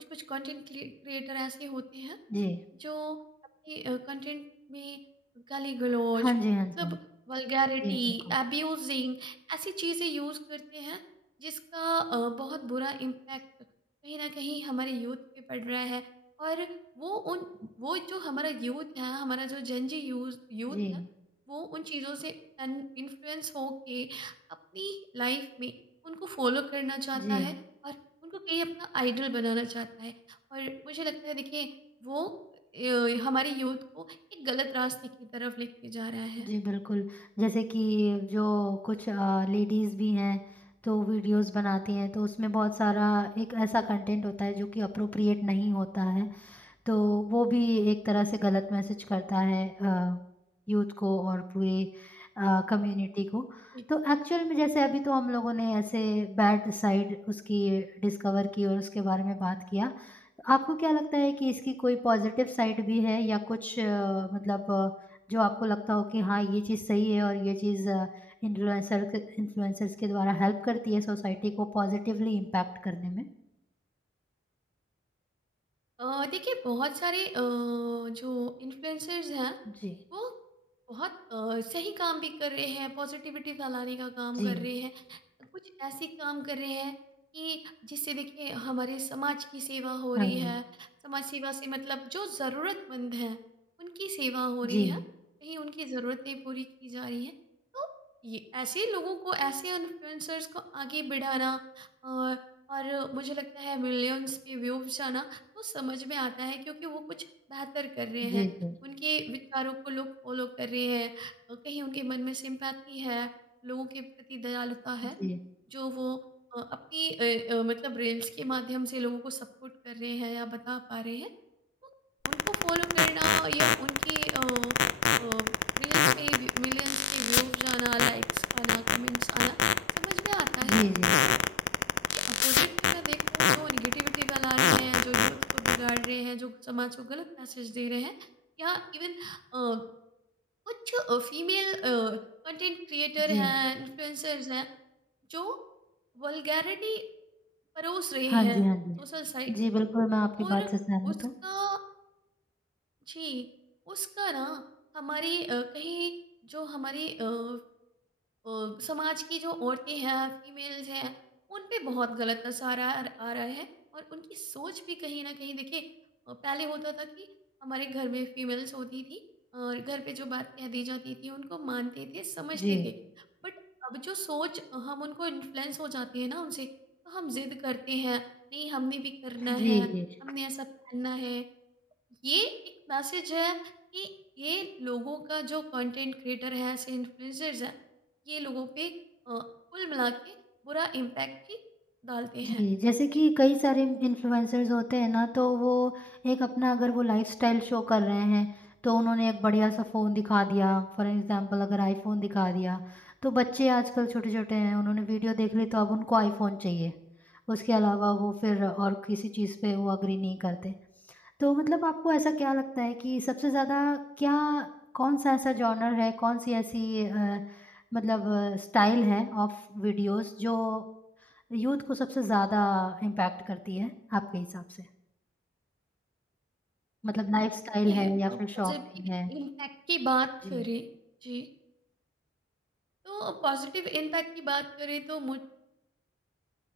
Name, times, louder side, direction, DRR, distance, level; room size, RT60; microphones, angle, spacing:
voice 1, 0.0-2.2 2.8-3.2 3.6-4.4 4.7-5.0 5.5-6.3 6.8-7.0 7.3-11.0 11.4-13.4 14.0-16.1 16.4-17.5 17.8-21.0 21.5-25.7 26.0-27.5 27.8-28.0 28.2-31.7 32.0-32.3 32.7-36.5 53.7-53.8 76.0-79.6 80.1-80.3 80.9-85.2 85.8-86.9 87.3-93.4 93.8-95.0 95.4-97.3 97.7-97.9 98.2-102.4 102.7-107.2 107.5-108.5 108.8-113.3 113.6-115.2 115.7-116.2 116.5-121.3 121.8-121.9 122.2-124.8 125.2-129.6 130.0-130.8 131.2-131.3 132.1-138.3 138.6-139.8 140.7-144.7 145.3-145.6 146.2-147.0 147.8-148.7 149.0-149.5 150.4-150.7 151.0-151.1 151.4-151.8 153.1-153.5 153.9-154.6 154.9-156.1 156.4-157.6 158.4-161.1 161.5-163.7 163.9-165.8 166.3-167.3 167.6-169.2 169.5-172.9 173.4-173.5 173.8-176.7 177.1-178.3 178.5-179.9 180.2-181.5 182.2-183.6 183.9-184.1 184.4-187.7 188.3-188.9 189.3-189.5 189.7-190.3 190.6-191.6 192.0-192.6 227.9-228.8 229.3-230.9 231.2-231.5 233.0-235.4, right 2 dB, 25° right, 10 dB, 0.8 m, -34 dB
voice 2, 2.3-2.6 6.2-7.0 7.8-8.0 20.7-21.1 27.1-27.5 36.4-40.4 40.8-50.2 50.7-64.9 65.3-68.1 68.4-73.2 79.8-79.9 84.3-84.7 90.1-90.6 94.7-95.0 108.2-108.7 115.2-115.4 130.6-131.1 143.3-143.5 148.3-149.0 149.5-150.6 150.9-151.3 172.5-172.9 179.5-180.1 192.4-198.5 198.8-206.9 207.5-210.7 211.4-214.7 214.9-220.8 221.5-224.6 227.0-229.3, left 1 dB, 10° left, 8 dB, 0.6 m, -28 dB
sound 1, 122.2-136.0, left 8 dB, 70° left, 0.5 m, -24 dB
13.5 x 8.4 x 7.4 m, 0.90 s
head